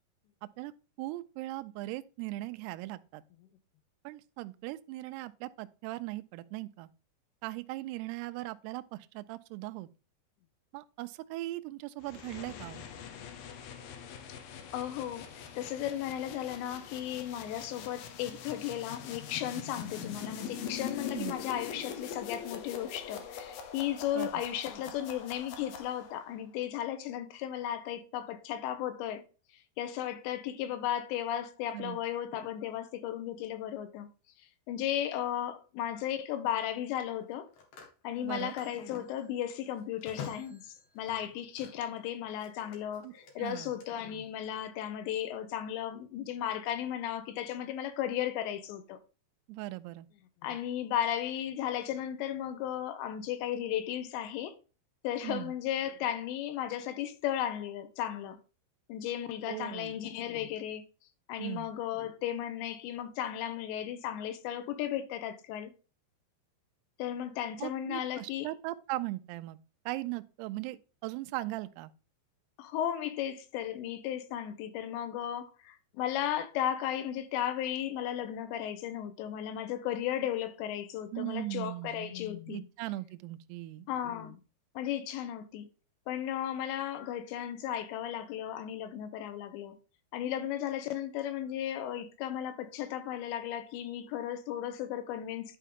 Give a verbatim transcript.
आपल्याला खूप वेळा बरेच निर्णय घ्यावे लागतात. पण सगळेच निर्णय आपल्या पथ्यावर नाही पडत, नाही का? काही-काही निर्णयावर आपल्याला पश्चाताप सुद्धा होतो. मग असं काही तुमच्यासोबत घडलंय का हो? अ, हो. तसं जर म्हणायला झालं ना, की माझ्यासोबत एक घडलेला मी क्षण सांगते तुम्हाला. म्हणजे क्षण म्हटलं की माझ्या आयुष्यातली सगळ्यात मोठी गोष्ट, की जो बरं. आयुष्यातला जो निर्णय मी घेतला होता आणि ते झाल्याच्या नंतर मला आता इतका पश्चाताप होतोय, की असं वाटतं ठीक आहे बाबा तेव्हाच ते आपलं बरं. वय होतं, आपण तेव्हाच ते करून घेतलेलं बरं होतं. म्हणजे अ, माझं एक बारावी झालं होतं आणि मला बरं. करायचं होतं बी-एस-सी कॉम्प्युटर सायन्स. मला आय-टी क्षेत्रामध्ये मला चांगलं अच्छा. रस होतं आणि मला त्यामध्ये अ, चांगलं म्हणजे मार्काने म्हणावं, की त्याच्यामध्ये मला करियर करायचं होतं. बरं, बरं. आणि बारावी झाल्याच्या नंतर मग अ, आमचे काही रिलेटिव्हज आहे, तर हं. म्हणजे त्यांनी माझ्यासाठी स्थळ आणलेलं चांगलं. म्हणजे मुलगा चांगला ओह! इंजिनिअर वगैरे आणि हं. मग अ, ते म्हणणं आहे, की मग चांगला मुलगा आहे, ते चांगले स्थळ कुठे भेटतात आजकाल? तर मग त्यांचं मग म्हणणं तुम्ही आलं, की पश्चात्ताप का म्हणताय मग? काही नक म्हणजे अजून सांगाल का? हो, मी तेच तर मी तेच सांगते. तर मग अ, मला त्या काळी म्हणजे त्यावेळी मला लग्न करायचं नव्हतं. मला माझं करियर डेव्हलप करायचं होतं. मला जॉब करायची हम्म. होती. इच्छा नव्हती तुमची. हां, माझी इच्छा नव्हती. पण अ, मला घरच्यांचं ऐकावं लागलं आणि लग्न करावं लागलं. आणि लग्न झाल्याच्या नंतर म्हणजे अ, इतका मला पश्चाताप व्हायला लागला, की मी खरंच थोडंसं जर कन्विन्स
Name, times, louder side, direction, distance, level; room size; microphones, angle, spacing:
voice 1, 1.0-3.2 4.0-6.9 7.4-9.9 10.7-12.9 21.1-21.4 24.2-24.3 31.7-32.0 38.2-38.5 43.0-43.1 43.4-43.7 49.5-50.1 55.2-55.5 59.5-59.9 61.4-61.7 67.6-69.6 69.9-71.9 81.1-82.1 82.5-83.9, right 18 dB, 85° right, 2.4 m, -39 dB
sound 1, 12.0-26.3, left 7 dB, 75° left, 2.4 m, -43 dB
voice 2, 14.7-15.3 15.6-29.2 29.8-34.1 34.7-37.5 38.0-49.0 50.4-54.5 55.0-58.4 58.9-60.8 61.3-65.7 67.0-68.5 72.6-82.7 83.9-84.4 84.8-85.7 86.1-89.8 90.1-95.6, left 11 dB, 90° left, 2.9 m, -35 dB
Telephone, 35.0-35.2 37.2-42.0 42.3-43.9, left 7 dB, 55° left, 2.2 m, -49 dB
11.0 x 4.6 x 3.6 m
omnidirectional pair, 5.2 m